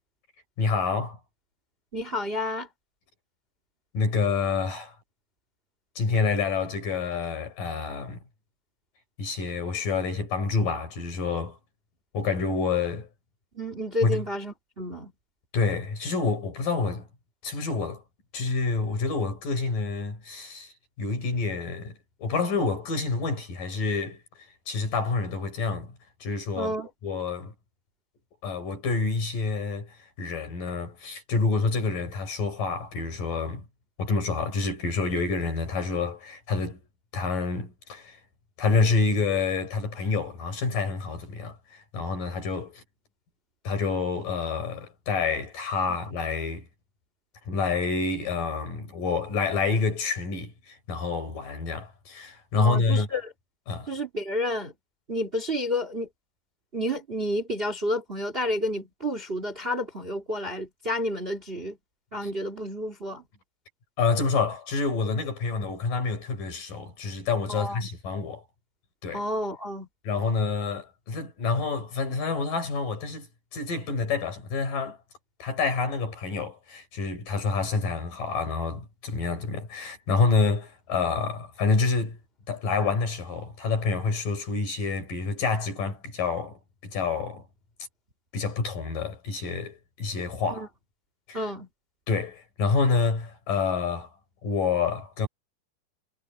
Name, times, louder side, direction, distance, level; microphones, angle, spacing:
voice 1, 0.6-1.2 3.9-5.0 6.0-8.2 9.2-11.6 12.1-13.1 14.0-14.2 15.5-17.1 17.4-18.0 18.3-20.7 21.0-24.2 24.7-25.9 26.2-26.7 27.0-27.5 28.4-33.6 34.0-36.8 37.1-38.2 38.6-42.8 43.6-46.7 47.5-53.1 53.7-53.9 64.0-68.4 69.0-69.2 70.1-75.0 75.4-82.2 82.5-87.5 88.3-90.7 91.3-91.4 92.1-94.1 94.4-95.3, left 4 dB, 75° left, 7.2 m, -28 dB
voice 2, 1.9-2.7 13.5-15.1 26.6-26.9 52.6-53.3 53.9-54.7 55.1-56.1 56.7-61.8 62.1-63.2 67.5-67.9 69.1-69.9 90.5-90.7 91.3-91.7, left 1 dB, 20° right, 1.9 m, -30 dB
omnidirectional pair, 3.9 m